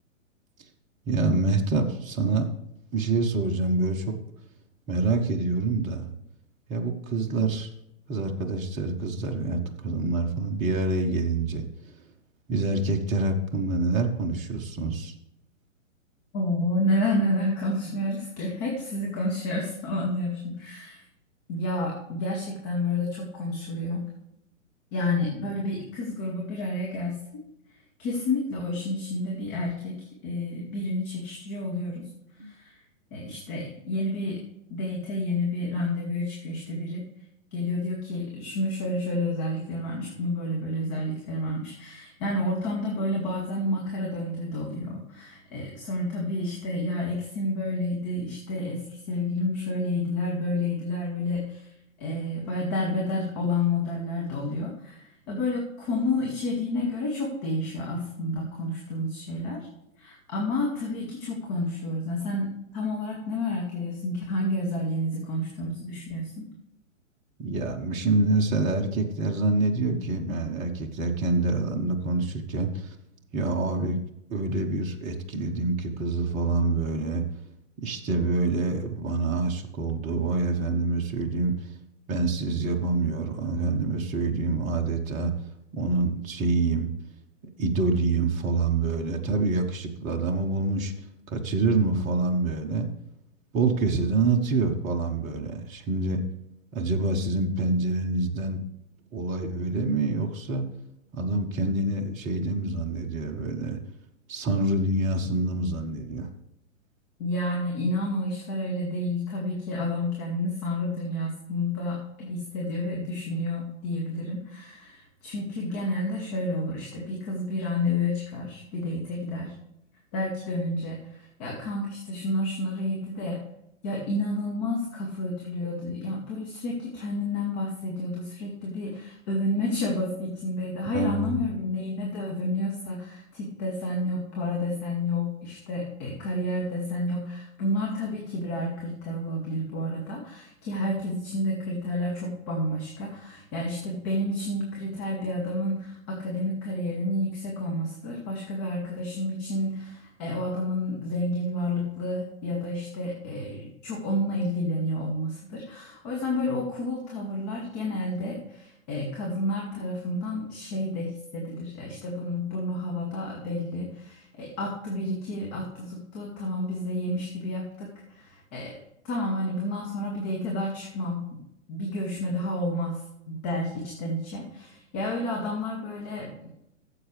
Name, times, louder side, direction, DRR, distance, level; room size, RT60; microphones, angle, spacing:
voice 1, 1.1-2.5 2.9-4.1 4.9-6.1 6.7-7.7 8.1-11.6 12.5-15.1 32.4-32.5 67.4-72.9 73.3-74.0 74.3-77.2 77.8-81.7 82.1-85.3 85.7-86.9 87.6-90.9 91.3-92.9 93.5-96.2 96.7-98.6 99.1-100.7 101.1-103.8 104.3-106.3 130.9-131.4, right 3 dB, 20° right, 2 dB, 1.0 m, -26 dB
voice 2, 16.3-21.0 21.5-24.0 24.9-27.1 28.0-32.1 32.4-32.8 33.1-34.4 34.7-37.0 37.5-51.7 52.0-59.7 60.0-66.4 107.2-119.5 120.1-123.4 123.8-168.8 169.0-171.4 171.7-173.0 173.3-176.3, left 1 dB, 30° left, -2 dB, 2.2 m, -30 dB
14.5 x 7.5 x 3.3 m, 0.81 s
figure-of-eight pair, 120°, 40 cm